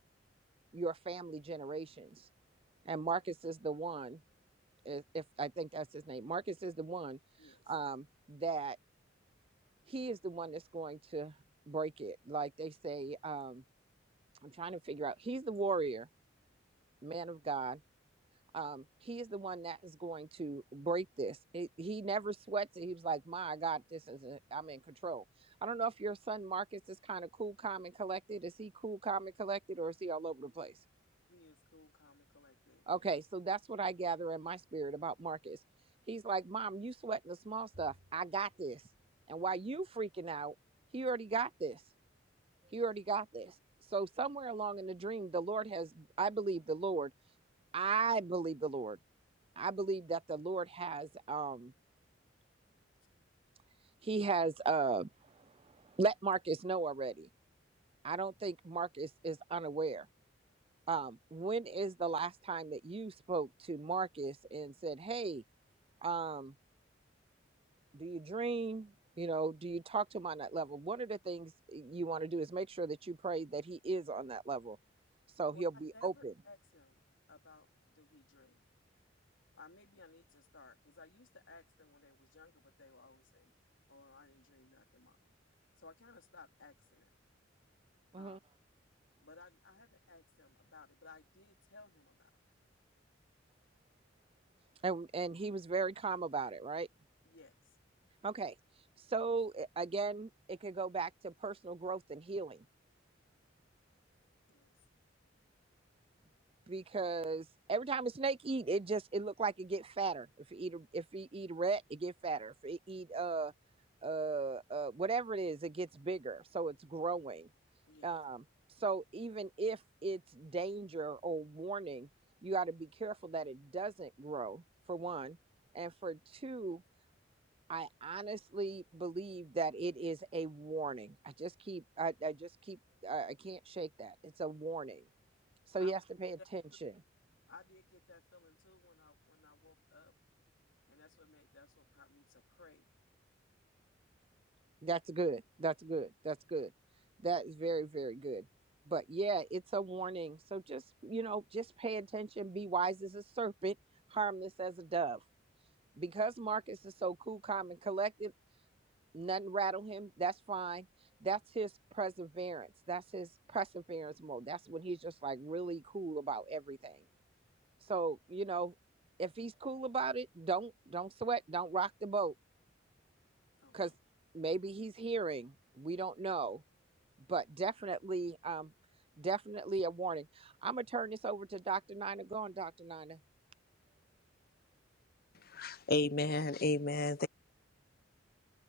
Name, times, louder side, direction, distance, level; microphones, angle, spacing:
voice 1, 0.7-2.3 2.8-4.2 4.8-7.2 7.7-8.8 9.9-11.4 11.7-13.6 14.4-16.1 17.0-17.8 18.5-25.2 25.6-30.8 32.9-35.6 36.1-38.8 39.3-40.5 40.9-41.8 42.7-43.6 43.9-47.1 47.7-49.0 49.6-51.7 54.0-57.3 58.0-60.1 60.9-65.4 66.0-66.5 67.9-74.8 75.4-76.3 88.1-88.4 94.8-96.9 98.2-98.6 99.0-102.7 106.7-113.5 114.0-117.5 118.0-118.4 118.8-122.1 122.4-125.4 125.7-126.8 127.7-135.1 135.7-137.0 144.8-146.7 147.2-148.5 148.9-153.8 154.1-155.2 156.0-158.3 159.1-160.9 161.2-167.0 167.8-168.7 169.2-172.3 173.7-173.9 174.3-176.6 177.3-178.7 179.2-183.2, right 4 dB, 30° right, 0.5 m, -37 dB
voice 2, 31.3-32.9 39.4-39.6 75.5-75.6 75.9-77.0 77.3-77.7 77.9-78.6 79.5-83.5 83.9-85.2 85.8-87.1 88.2-88.4 89.2-92.3 97.3-97.6 104.5-104.7 117.9-118.1 135.8-136.0 136.4-136.5 137.5-140.1 140.9-142.8 173.6-174.0, left 3 dB, 85° left, 4.0 m, -59 dB
Bowed string instrument, 37.7-40.3, equal, 80° right, 3.1 m, -65 dB
voice 3, 185.5-187.3, left 2 dB, 55° left, 1.0 m, -32 dB
head